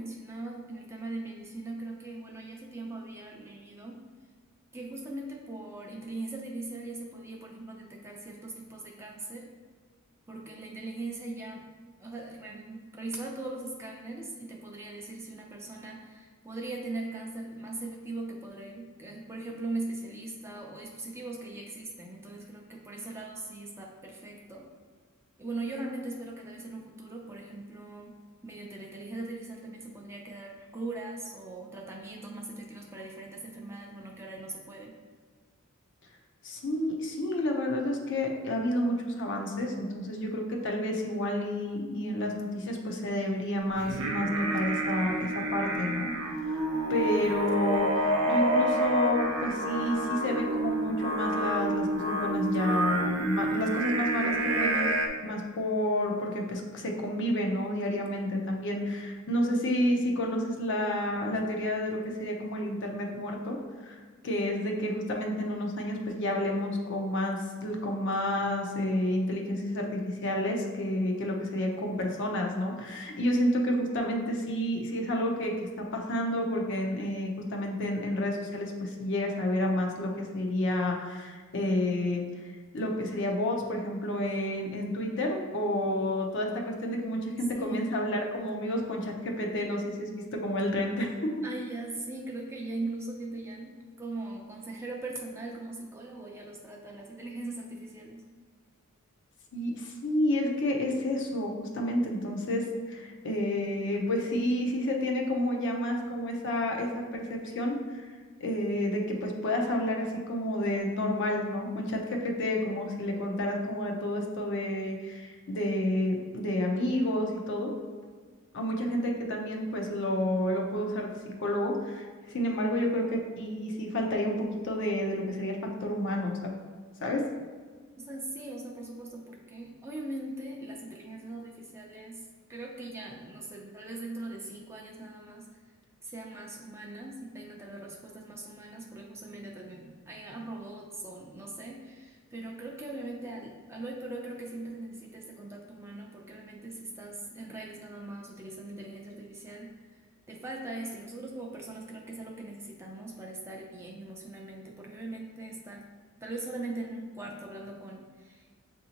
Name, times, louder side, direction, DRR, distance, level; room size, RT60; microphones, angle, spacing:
voice 1, 0.0-4.0 4.7-9.5 10.3-11.7 12.0-24.7 25.4-35.0 87.3-87.9 88.2-88.5 91.4-98.2 128.0-132.2 132.5-135.5 136.0-150.0 150.3-155.9 156.2-158.5, right 2 dB, 10° right, -1 dB, 0.4 m, -40 dB
voice 2, 36.4-46.1 46.4-46.6 46.9-54.9 55.2-63.6 63.8-82.2 82.7-91.2 99.5-108.1 108.4-117.7 118.5-126.5 127.0-127.2, left 1 dB, 60° left, 1 dB, 0.6 m, -30 dB
Singing, 43.7-55.1, right 1 dB, 70° right, 0.5 m, -29 dB
6.5 x 2.7 x 2.8 m, 1.5 s
head